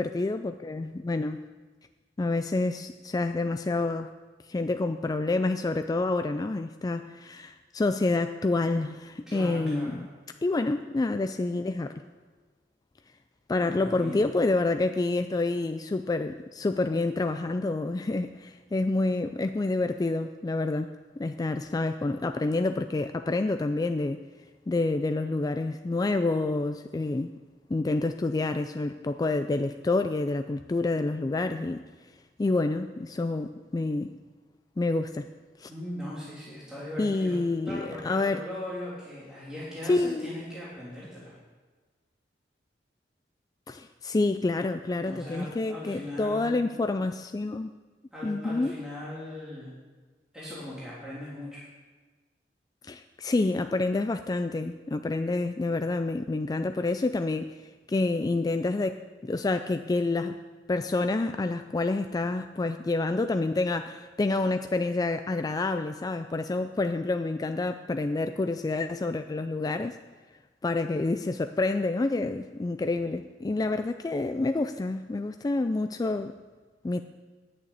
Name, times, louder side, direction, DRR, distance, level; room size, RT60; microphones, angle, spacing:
voice 1, 0.0-1.4 2.2-4.1 4.5-10.1 10.4-11.9 13.5-20.9 21.2-24.2 24.7-27.3 27.7-31.8 32.4-34.1 34.8-35.3 35.6-35.7 37.0-38.4 39.8-40.3 43.7-47.7 48.2-48.8 52.8-57.5 57.9-60.4 60.7-70.0 70.6-76.3 76.8-77.0, left 2 dB, 20° left, 8 dB, 0.3 m, -28 dB
voice 2, 9.3-10.0 13.5-14.2 35.7-37.4 37.7-41.3 45.0-46.6 48.1-49.7 50.3-51.6, left 1 dB, 5° right, -8 dB, 2.8 m, -39 dB
11.0 x 6.7 x 8.6 m, 1.3 s
head